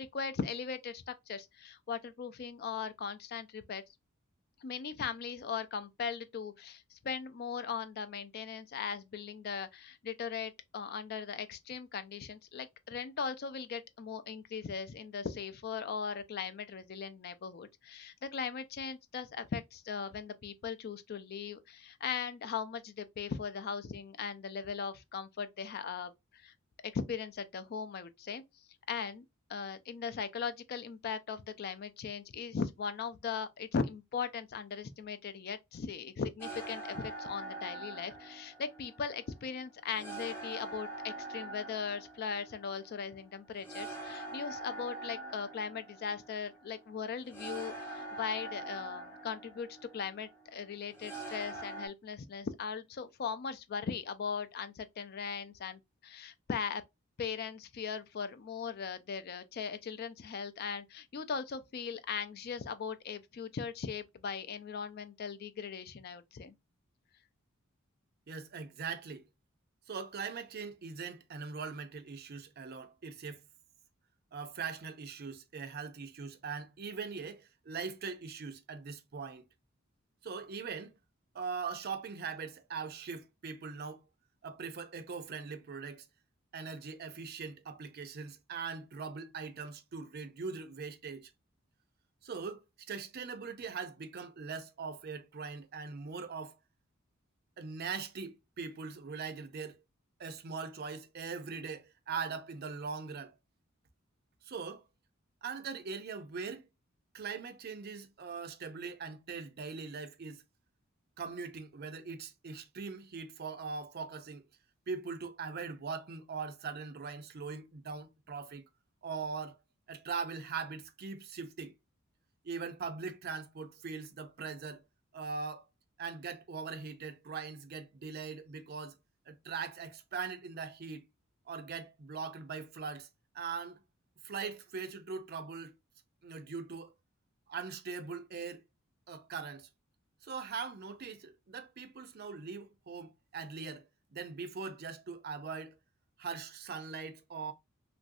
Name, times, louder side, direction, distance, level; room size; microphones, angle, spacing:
voice 1, 0.0-3.8 4.6-26.5 26.8-28.4 28.9-29.2 29.5-56.8 57.2-66.5, left 6 dB, 50° left, 0.4 m, -39 dB
sound 1, 36.4-51.9, right 2 dB, 10° left, 0.8 m, -44 dB
voice 2, 68.3-69.2 69.9-73.4 74.3-79.4 80.2-80.9 81.3-84.0 84.4-86.1 86.5-91.3 92.2-96.6 97.6-99.8 100.2-103.3 104.4-104.8 105.4-106.7 107.1-110.4 111.2-114.4 114.9-118.6 119.0-119.6 119.9-121.7 122.4-124.8 125.1-125.6 126.0-129.0 129.3-131.1 131.5-133.1 133.3-133.8 134.2-135.7 136.2-136.9 137.5-138.6 139.1-139.7 140.2-145.7 146.2-147.5, right 5 dB, 50° right, 0.5 m, -41 dB
3.1 x 2.6 x 2.5 m
head